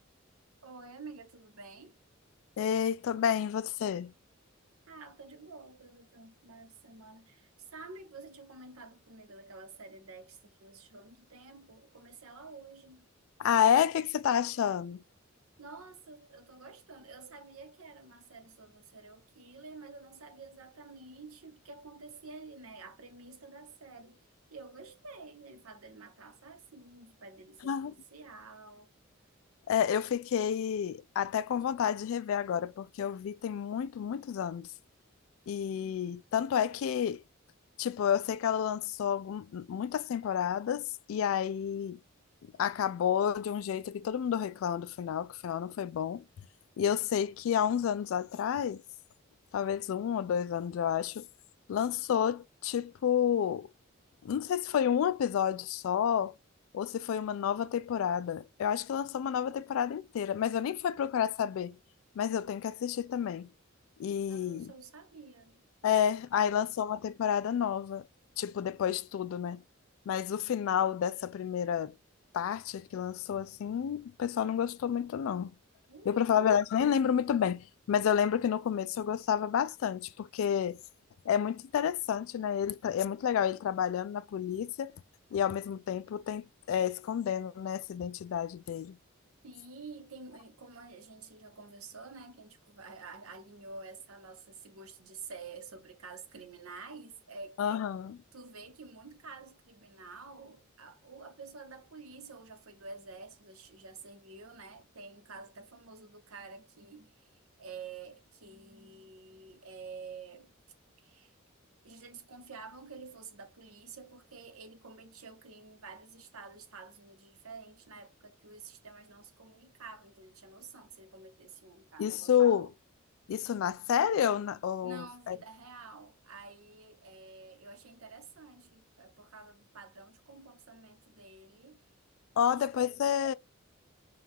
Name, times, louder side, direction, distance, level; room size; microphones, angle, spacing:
voice 1, 0.6-2.0 4.9-13.0 15.6-24.2 24.5-28.9 64.3-66.0 66.3-66.6 75.9-76.4 89.4-97.8 98.3-110.5 111.0-111.3 111.8-122.7 124.8-131.8 132.4-132.5 132.8-133.3, right 4 dB, 90° right, 0.9 m, -49 dB
voice 2, 2.6-4.1 13.4-15.0 27.6-27.9 29.7-34.7 35.5-37.2 37.8-42.0 42.6-46.2 46.8-48.8 49.5-51.3 51.7-53.7 54.2-56.3 56.7-61.8 62.2-63.5 64.0-64.7 65.8-68.1 68.4-69.6 70.1-71.9 72.3-75.6 76.1-80.8 81.3-84.9 85.3-89.0 97.6-98.2 122.0-122.7 123.3-125.4 132.4-133.3, left 8 dB, 70° left, 0.3 m, -30 dB
4.5 x 2.4 x 3.5 m
head